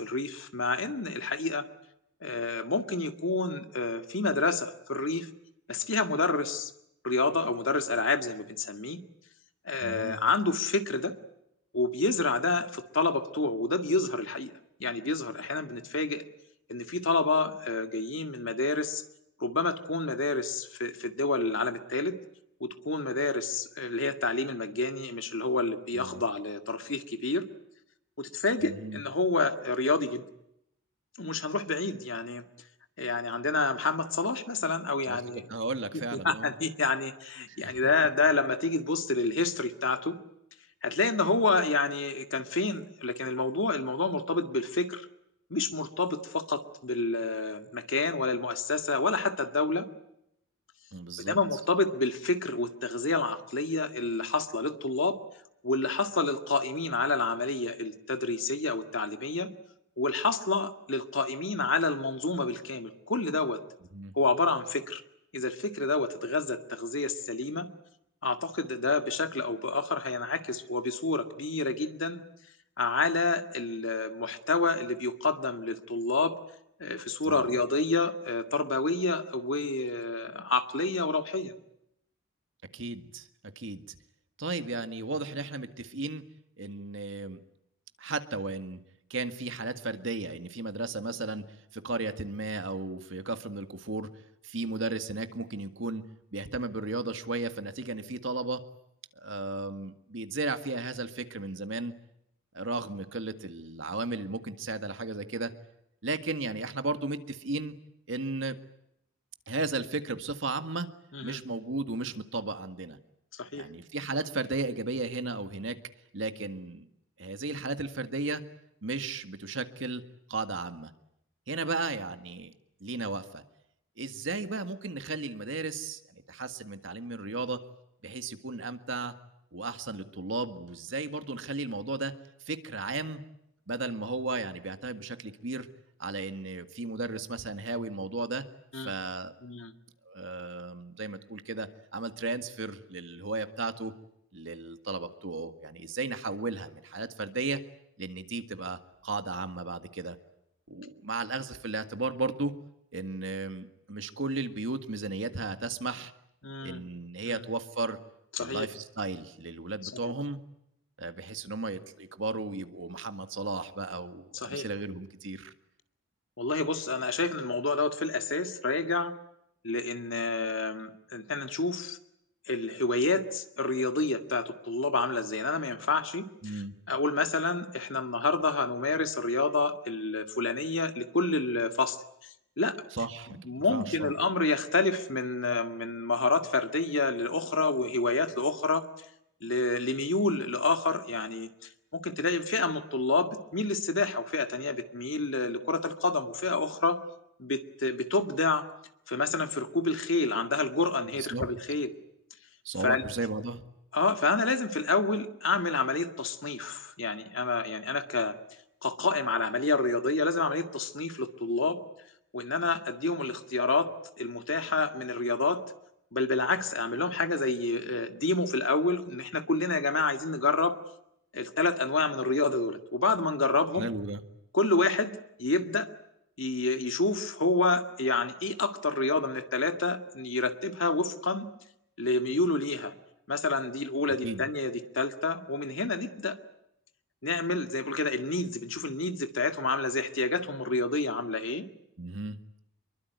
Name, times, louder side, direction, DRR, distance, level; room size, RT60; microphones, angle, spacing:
voice 1, 0.0-1.7 2.2-5.3 5.7-6.7 7.0-9.0 9.7-11.1 11.7-14.5 14.8-16.2 16.7-19.0 19.4-22.2 22.6-27.4 28.2-30.2 31.2-32.4 33.0-35.5 35.9-40.2 40.8-45.1 45.5-49.9 51.3-55.2 55.6-59.5 60.0-63.6 64.1-65.0 65.3-67.7 68.2-72.2 72.8-76.3 76.8-81.5 111.1-111.4 113.3-113.7 138.7-138.9 139.4-139.7 156.4-156.8 157.3-157.5 158.4-158.7 159.8-159.9 164.4-164.7 166.4-169.1 169.6-172.0 172.5-176.5 176.9-182.0 182.6-182.8 183.4-189.1 189.4-197.0 197.4-198.7 199.1-201.9 202.8-203.0 203.9-208.4 208.8-211.8 212.3-213.9 214.2-215.6 216.1-220.8 221.3-223.9 224.5-225.9 226.4-231.5 232.0-232.9 233.3-236.4 237.2-241.7, left 3 dB, 80° left, 9 dB, 2.0 m, -28 dB
voice 2, 9.8-10.2 25.9-26.2 28.6-29.0 35.1-35.2 35.5-36.5 37.5-37.7 50.9-51.4 63.9-64.1 77.2-77.5 82.7-83.3 83.6-84.0 84.4-86.2 86.6-87.4 88.0-88.8 89.1-94.1 94.4-96.0 96.3-98.6 99.2-101.9 102.5-105.5 106.0-107.7 108.1-108.6 109.5-110.9 111.2-113.0 113.5-115.8 116.1-116.9 117.2-118.4 118.8-120.0 120.3-120.9 121.5-122.5 122.8-123.4 124.0-127.6 128.0-129.2 129.5-132.1 132.5-133.2 133.7-135.7 136.0-138.4 138.8-139.3 140.1-143.9 144.3-147.6 148.0-150.2 150.7-152.5 152.9-156.1 156.6-158.0 158.4-160.4 161.0-165.5 176.4-176.7 182.9-183.4 183.7-184.1 201.3-201.4 202.6-203.6 223.8-224.2 234.2-234.4 242.0-242.6, right 3 dB, 75° right, 10 dB, 1.9 m, -34 dB
25.5 x 23.0 x 9.4 m, 0.78 s
head